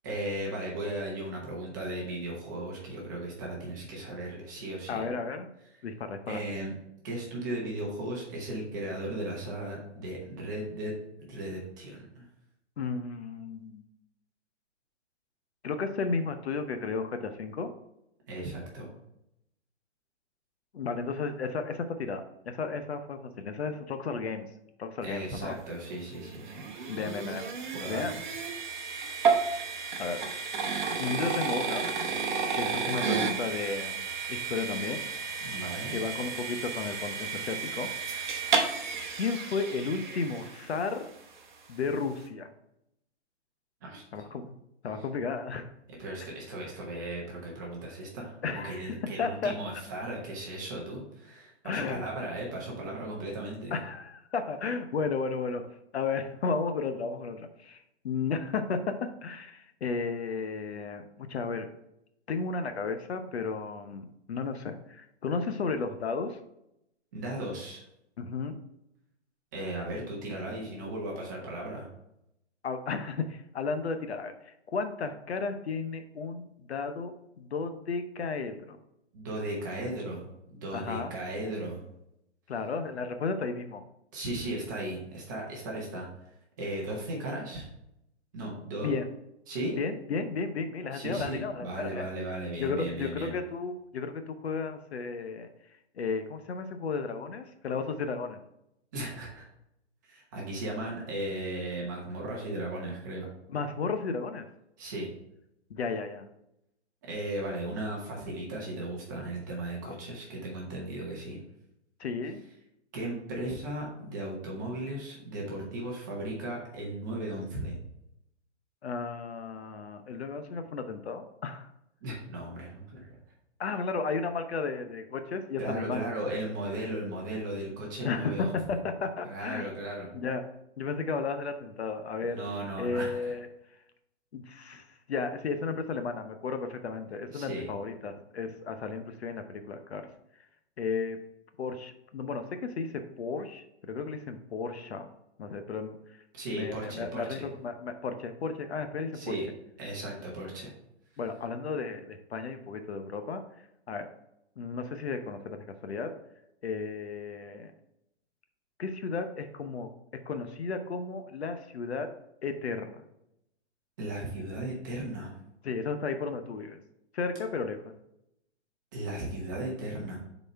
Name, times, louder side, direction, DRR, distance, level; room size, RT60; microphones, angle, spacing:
voice 1, 0.0-5.0 6.3-6.7 7.0-12.2 18.3-18.9 25.0-26.7 27.6-28.0 35.4-36.0 43.8-44.0 45.9-53.8 67.1-67.8 69.5-71.9 79.1-81.8 84.1-86.1 86.6-87.7 88.3-88.9 89.5-89.7 90.9-93.3 98.9-99.5 100.0-103.3 104.8-105.1 107.0-111.4 112.9-117.8 122.0-123.2 125.6-128.6 129.2-130.1 132.2-133.3 137.3-137.6 146.3-147.5 149.1-149.5 149.8-150.7 164.0-165.3 168.9-170.2, right 1 dB, 15° right, -2 dB, 0.9 m, -36 dB
voice 2, 4.9-5.5 5.8-6.4 12.8-13.8 15.6-17.7 20.7-24.5 24.8-25.6 26.9-27.5 27.9-28.1 30.0-30.3 31.0-31.9 32.5-34.0 34.3-35.0 35.9-38.3 39.2-41.1 41.7-42.5 44.1-44.5 44.8-45.7 46.2-46.3 48.4-49.5 51.6-52.1 53.7-57.8 58.0-61.7 62.3-66.4 68.2-68.6 72.6-78.8 80.7-81.1 82.5-83.8 88.8-89.1 89.8-92.1 92.6-95.5 96.0-98.4 103.5-104.5 105.7-106.3 109.8-109.9 112.0-112.4 118.8-121.7 123.6-126.0 128.0-129.7 130.1-130.5 130.8-132.4 132.8-133.5 134.3-140.1 140.8-141.2 141.6-145.1 145.4-146.2 146.5-149.4 151.2-153.4 153.9-154.1 154.6-156.1 156.6-157.7 158.8-159.9 160.3-162.1 162.4-163.0 165.6-166.8 167.1-167.9, left 4 dB, 65° left, 8 dB, 0.8 m, -34 dB
sound 1, 25.8-41.0, right 5 dB, 40° right, 1.0 m, -32 dB
6.7 x 4.2 x 4.1 m, 0.81 s
hypercardioid pair, 175°, 35 cm